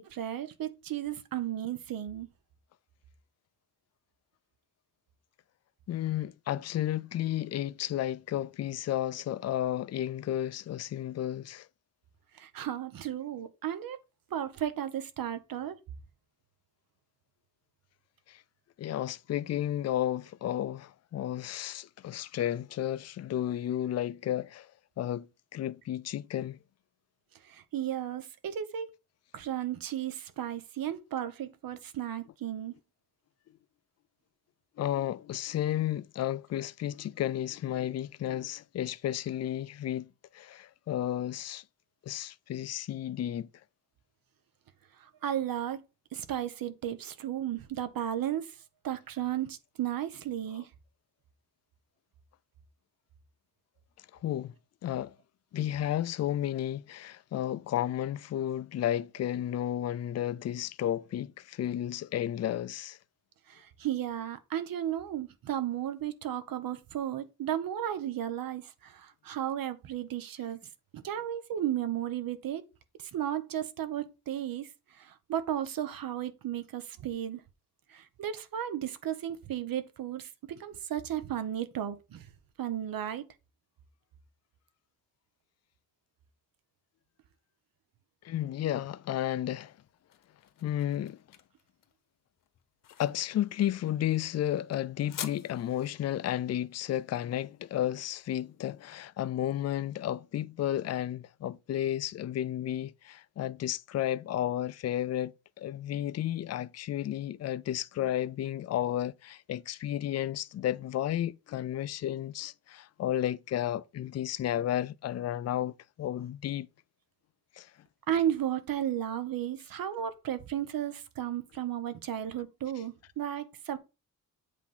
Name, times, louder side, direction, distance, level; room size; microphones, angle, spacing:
voice 1, 0.0-2.3 12.3-14.0 14.3-15.8 27.4-28.9 29.3-32.7 45.0-45.8 46.1-48.5 48.8-50.7 63.5-70.6 70.9-72.6 73.1-77.4 77.9-82.3 82.6-83.3 118.1-123.8, right 11 dB, 80° right, 1.2 m, -34 dB
voice 2, 5.9-11.7 18.3-18.4 18.8-24.7 25.0-26.6 34.8-41.6 42.0-43.5 54.2-54.5 54.8-55.1 55.5-63.0 88.2-89.8 90.6-91.2 93.0-116.7 117.6-117.7, left 12 dB, 50° left, 0.4 m, -32 dB
sound 1, 89.6-98.6, left 10 dB, 70° left, 1.1 m, -48 dB
8.2 x 3.6 x 5.7 m
wide cardioid pair, 175°, 34 cm